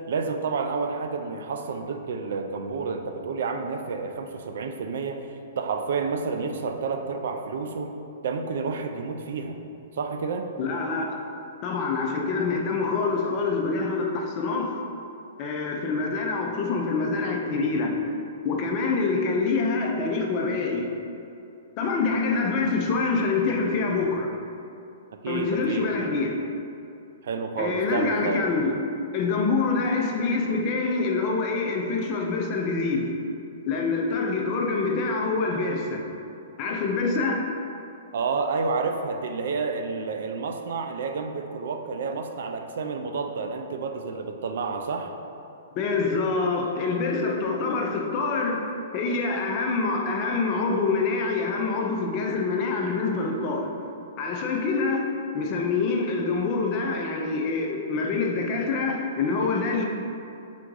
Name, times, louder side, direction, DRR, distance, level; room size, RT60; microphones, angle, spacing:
voice 1, 0.1-5.3 5.6-7.9 8.2-9.6 9.9-10.5 25.2-25.9 27.2-28.4 38.1-45.1, right 4 dB, 65° right, 5 dB, 0.3 m, -30 dB
voice 2, 10.6-11.2 11.6-14.7 15.4-18.0 18.4-20.9 21.8-24.3 25.3-26.4 27.6-28.7 29.1-33.1 33.7-36.0 36.6-37.5 45.7-53.7 54.2-59.8, left 4 dB, 30° left, 1 dB, 0.4 m, -26 dB
3.6 x 2.5 x 4.6 m, 2.6 s
hypercardioid pair, 155°, 0 cm